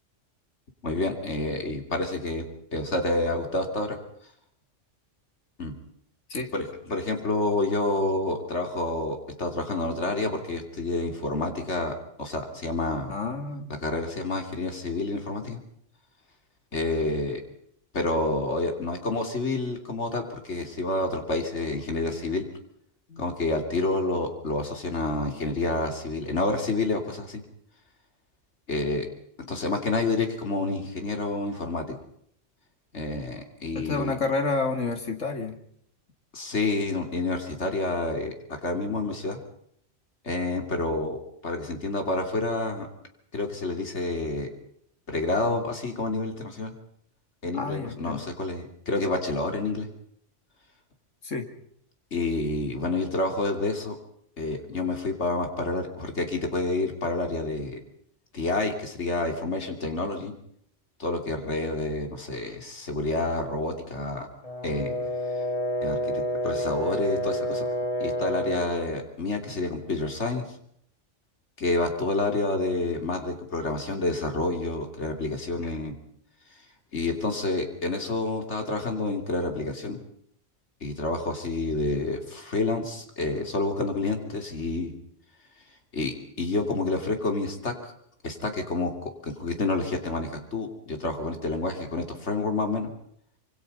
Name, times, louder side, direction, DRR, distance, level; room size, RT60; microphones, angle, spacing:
voice 1, 0.8-4.0 5.6-5.7 6.3-13.2 13.8-15.6 16.7-17.4 17.9-22.5 23.2-27.4 28.7-29.1 29.4-32.0 32.9-34.2 36.3-39.4 40.2-42.9 43.3-44.5 45.1-46.7 47.4-49.9 52.1-54.0 54.4-57.8 58.3-60.3 61.0-64.3 64.6-64.9 65.8-67.7 68.0-70.5 71.6-76.0 76.9-80.0 80.8-84.9 85.9-87.9 88.2-88.9 89.2-92.9, left 2 dB, 65° left, 4 dB, 3.2 m, -29 dB
voice 2, 13.1-13.7 23.1-23.2 33.7-35.6 47.5-48.2 51.2-51.5, left 3 dB, 90° left, 5 dB, 2.9 m, -29 dB
Brass instrument, 64.4-68.7, left 1 dB, 30° left, 2.8 m, -29 dB
25.5 x 24.5 x 5.4 m, 0.69 s
omnidirectional pair, 1.3 m